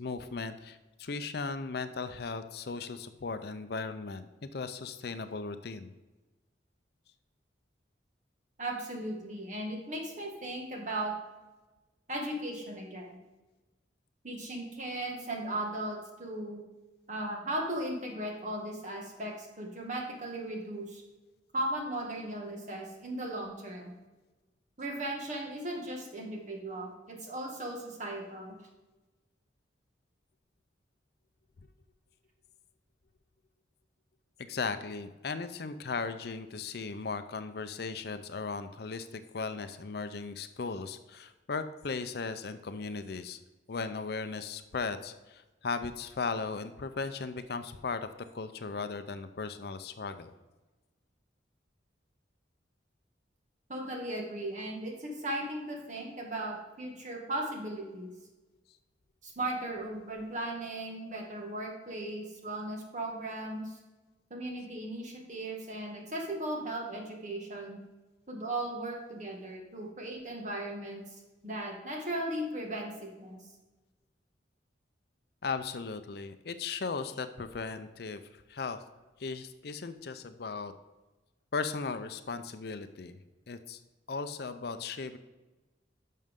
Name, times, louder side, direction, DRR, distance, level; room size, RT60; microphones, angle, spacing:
voice 1, 0.0-5.9 34.4-43.4 43.7-48.1 48.3-50.3 75.4-78.8 79.2-80.7 81.5-83.2 83.5-83.8 84.1-85.2, left 4 dB, 55° left, 10 dB, 0.5 m, -37 dB
voice 2, 8.6-11.1 12.1-13.2 14.2-16.6 17.1-21.0 21.5-23.9 24.8-28.5 53.7-58.1 59.2-63.8 64.3-67.8 68.3-71.0 71.4-73.4, right 1 dB, 40° right, 0 dB, 1.8 m, -37 dB
11.0 x 6.5 x 3.7 m, 1.2 s
head